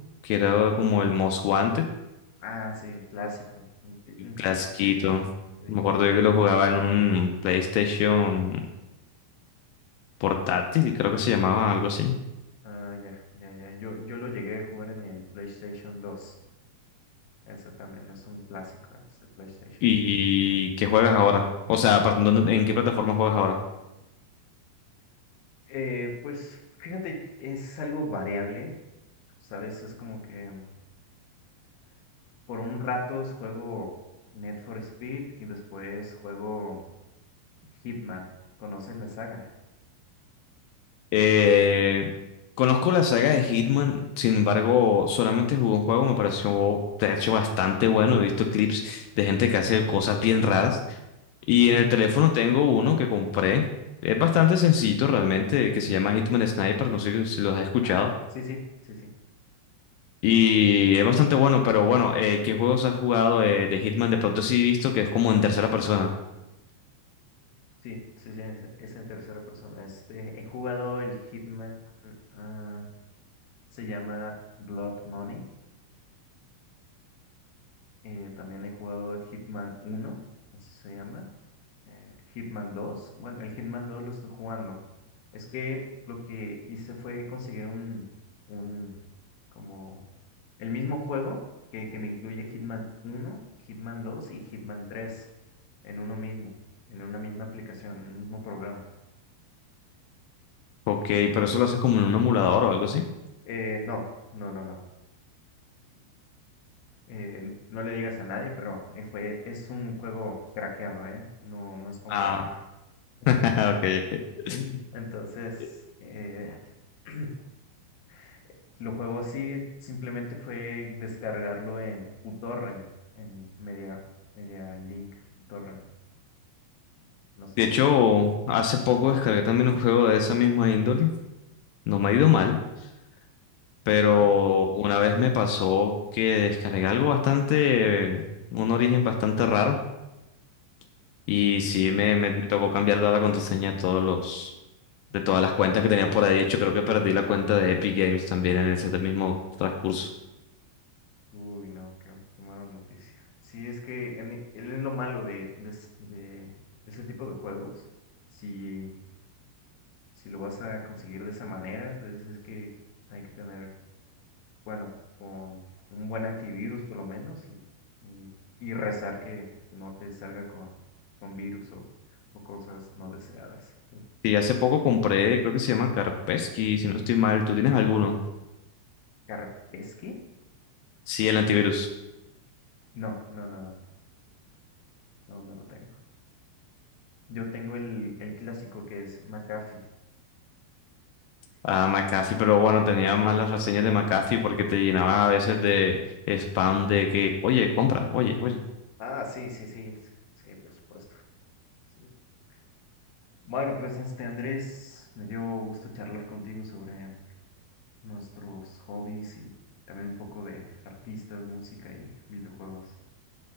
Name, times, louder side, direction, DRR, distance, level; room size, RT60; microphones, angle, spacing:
voice 1, 0.2-1.8 4.2-5.3 5.7-8.6 10.2-12.2 19.8-23.6 41.1-42.1 42.6-51.0 51.5-53.7 54.0-58.1 60.2-66.1 100.9-103.0 112.1-112.4 113.3-114.8 127.6-131.1 131.9-132.6 133.9-139.8 141.3-144.5 145.1-150.1 174.2-178.2 181.1-181.9 191.6-196.0 196.3-198.6, left 8 dB, 85° left, 4 dB, 3.1 m, -23 dB
voice 2, 2.4-4.6 4.8-5.0 5.6-5.8 12.6-16.3 17.5-19.0 19.4-19.8 25.7-28.7 29.4-30.7 32.5-33.9 34.3-36.8 37.5-38.3 38.6-39.5 51.7-51.8 57.8-58.0 58.3-59.1 67.8-71.7 72.0-72.9 73.7-75.4 78.0-80.2 80.6-81.2 81.9-84.8 85.3-88.1 88.5-89.0 89.6-90.0 90.6-91.4 91.7-93.4 93.7-95.3 95.8-96.5 96.9-98.9 103.5-104.8 107.1-112.6 114.9-115.7 116.0-116.6 117.1-117.4 118.1-118.4 118.8-122.9 123.1-124.0 124.4-125.2 125.5-125.8 127.4-128.1 134.1-134.3 141.8-142.0 151.3-156.5 156.9-157.8 158.3-158.9 160.2-162.7 163.1-163.7 164.7-164.9 165.2-165.6 165.9-167.6 168.0-168.3 168.6-170.7 171.2-171.8 172.3-174.0 179.3-180.1 182.9-183.7 185.3-185.9 187.3-189.8 199.0-200.0 200.4-201.2 202.0-202.1 203.4-207.2 208.0-209.5 209.9-212.9, left 3 dB, 65° left, 0 dB, 2.8 m, -37 dB
8.4 x 4.3 x 6.5 m, 0.98 s
omnidirectional pair, 5.6 m